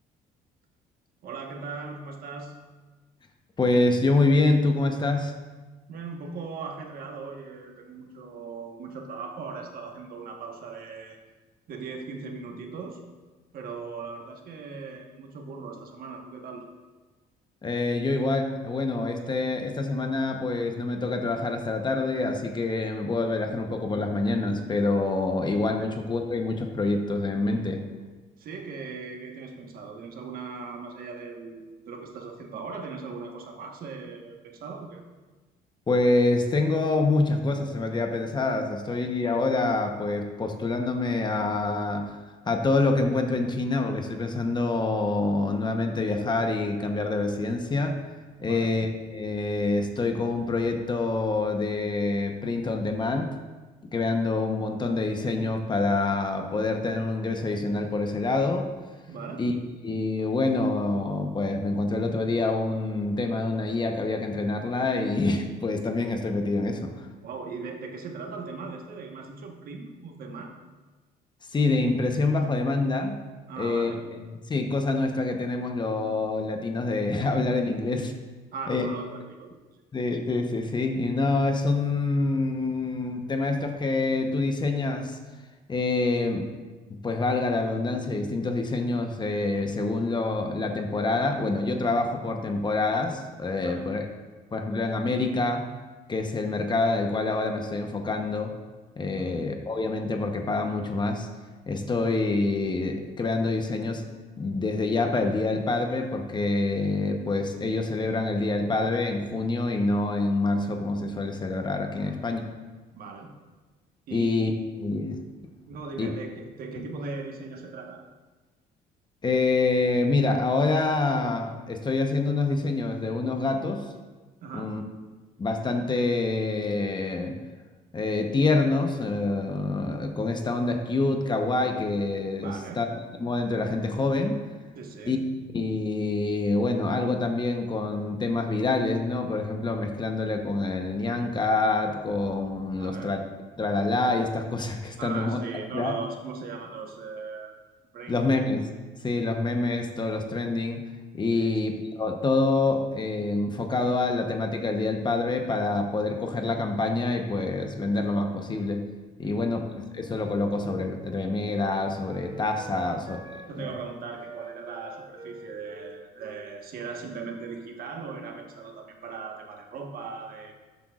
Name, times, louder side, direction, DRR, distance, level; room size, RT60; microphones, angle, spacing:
voice 1, 1.2-2.6 5.9-11.2 11.7-13.0 13.5-16.7 25.8-25.9 28.4-35.0 48.4-48.7 59.1-59.4 67.2-70.5 73.5-74.0 78.5-79.8 93.6-93.9 99.2-99.4 112.0-112.2 112.9-113.3 114.1-114.5 115.7-118.0 124.4-124.7 132.4-132.8 134.7-135.2 142.8-143.1 145.0-147.5 147.9-148.4 151.3-151.6 159.2-159.5 162.8-163.1 163.4-170.5, right 4 dB, 60° right, 2 dB, 1.3 m, -39 dB
voice 2, 3.6-5.3 17.6-27.8 35.9-42.2 42.4-48.0 48.4-53.3 53.9-58.7 59.4-59.5 59.8-67.1 71.5-73.2 73.6-73.9 74.5-78.1 78.7-78.9 79.9-85.2 85.7-86.5 86.9-94.1 94.5-95.7 96.1-98.5 99.0-101.3 101.7-104.1 104.4-112.4 114.1-114.5 114.8-115.2 116.0-116.1 119.2-123.9 124.5-124.8 125.4-127.4 127.9-132.9 133.2-134.4 135.1-135.2 135.5-143.2 143.6-145.4 145.7-146.0 148.1-148.7 149.0-150.9 151.1-158.8 159.2-163.7, left 3 dB, 25° left, 5 dB, 0.9 m, -26 dB
Wind instrument woodwind instrument, 160.0-163.8 164.1-167.7 168.0-168.5, right 3 dB, 25° right, 0.7 m, -46 dB
13.0 x 8.3 x 2.4 m, 1.3 s
cardioid pair, 110°, 17 cm